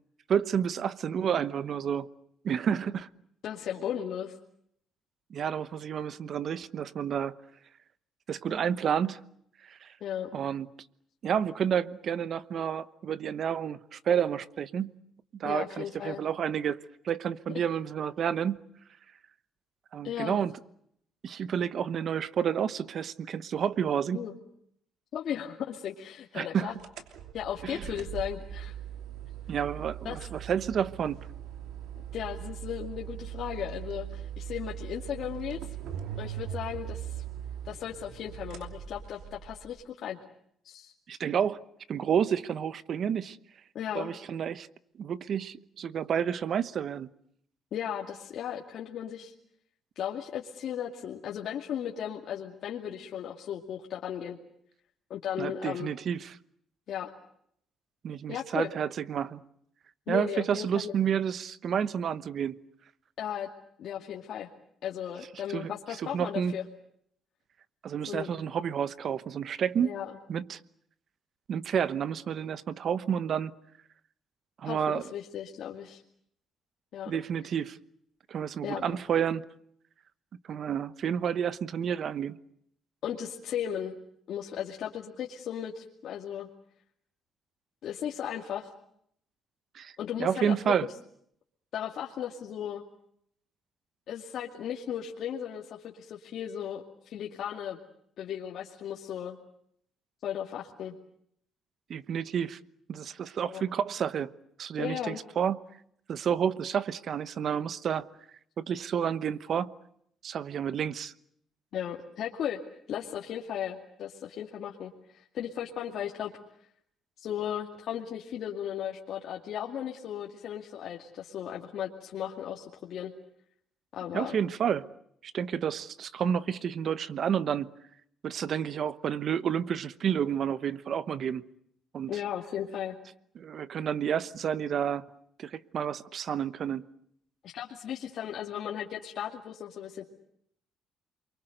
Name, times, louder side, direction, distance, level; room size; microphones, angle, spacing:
voice 1, 0.3-2.1 2.4-3.1 5.3-7.4 8.3-9.2 9.6-9.9 10.3-10.7 11.2-14.9 15.3-16.8 17.0-18.6 19.9-20.5 21.2-24.2 26.3-26.7 27.6-27.9 29.5-31.3 41.1-41.6 41.9-43.4 43.9-44.7 45.0-47.1 55.4-56.4 58.0-59.4 60.1-62.6 65.5-65.7 66.0-66.6 67.8-70.0 70.3-70.6 71.5-73.5 74.6-75.0 77.1-77.8 78.3-79.4 80.5-82.4 89.7-89.9 90.2-90.9 101.9-102.6 102.9-104.3 104.6-105.6 106.1-108.1 108.6-109.7 110.2-111.1 124.1-124.9 125.2-127.7 128.2-131.5 131.9-132.1 133.3-135.0 135.4-136.9, right 8 dB, 50° right, 1.0 m, -30 dB
voice 2, 3.4-4.4 10.0-10.3 15.4-16.2 17.5-17.6 20.0-20.4 24.1-24.4 25.1-26.8 27.3-28.7 30.0-30.2 32.1-35.7 36.2-37.2 37.6-40.2 40.6-40.9 43.7-44.1 47.7-49.3 50.0-54.4 55.1-55.9 56.9-57.1 58.3-58.7 60.1-61.0 63.2-63.5 63.8-64.5 64.8-66.6 68.1-68.3 69.8-70.1 74.6-76.0 76.9-77.1 78.6-79.0 83.0-83.9 84.3-86.5 87.8-88.7 90.0-90.7 91.7-92.8 94.1-97.8 98.2-99.4 100.2-100.9 103.5-103.6 104.8-105.2 111.7-112.6 112.9-116.3 117.2-123.1 124.0-124.4 132.1-133.0 137.4-140.0, left 9 dB, 60° left, 2.4 m, -36 dB
sound 1, 26.8-39.6, right 10 dB, 85° right, 3.0 m, -40 dB
29.0 x 23.5 x 8.0 m
cardioid pair, 125°, 0 cm